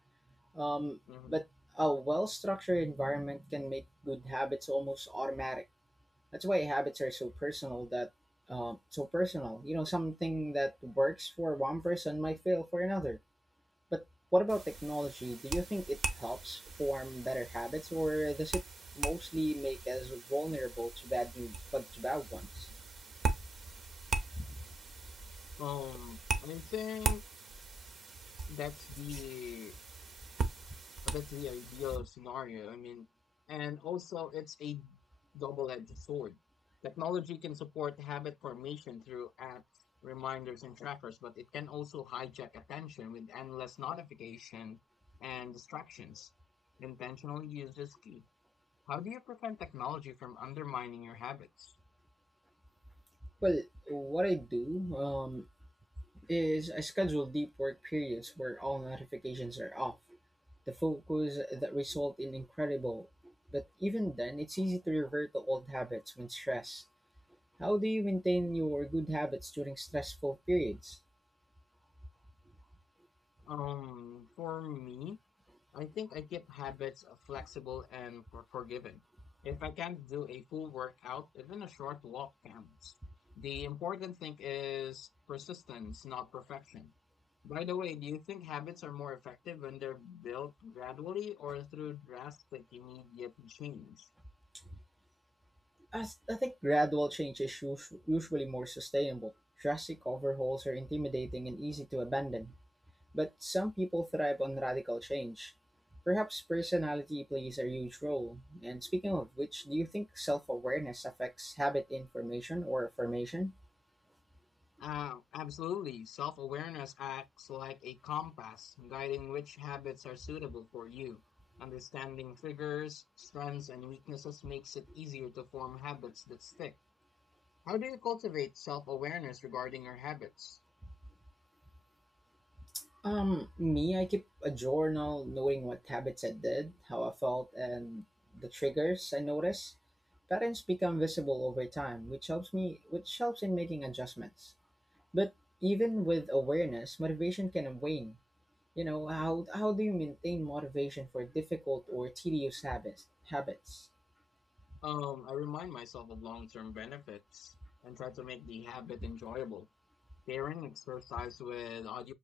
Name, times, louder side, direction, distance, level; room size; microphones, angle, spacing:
voice 1, 0.5-1.0 1.2-1.5 1.7-5.7 6.3-8.1 8.5-13.2 13.9-14.0 14.3-18.6 19.0-22.7 24.4-24.6 53.4-55.5 56.3-60.0 60.7-63.1 63.5-66.8 67.6-71.0 95.9-99.3 99.6-102.5 103.1-105.5 106.1-113.5 132.7-138.0 138.3-139.7 140.3-144.5 145.1-145.3 145.6-148.2 148.8-153.0 153.3-153.9, right 1 dB, 5° right, 0.4 m, -35 dB
voice 2, 1.1-1.4 25.6-27.2 28.5-29.7 31.0-33.1 33.5-35.0 35.3-36.4 36.8-39.6 40.0-44.8 45.2-46.3 46.8-48.2 48.9-51.7 73.5-75.2 75.7-79.0 79.4-82.9 83.4-86.9 87.4-94.1 114.8-121.2 121.6-126.7 127.7-130.6 154.8-157.5 157.8-159.7 160.3-162.1, left 10 dB, 75° left, 0.3 m, -42 dB
sound 1, 14.5-32.0, right 4 dB, 55° right, 0.6 m, -41 dB
6.3 x 2.4 x 2.4 m
cardioid pair, 90°, 0 cm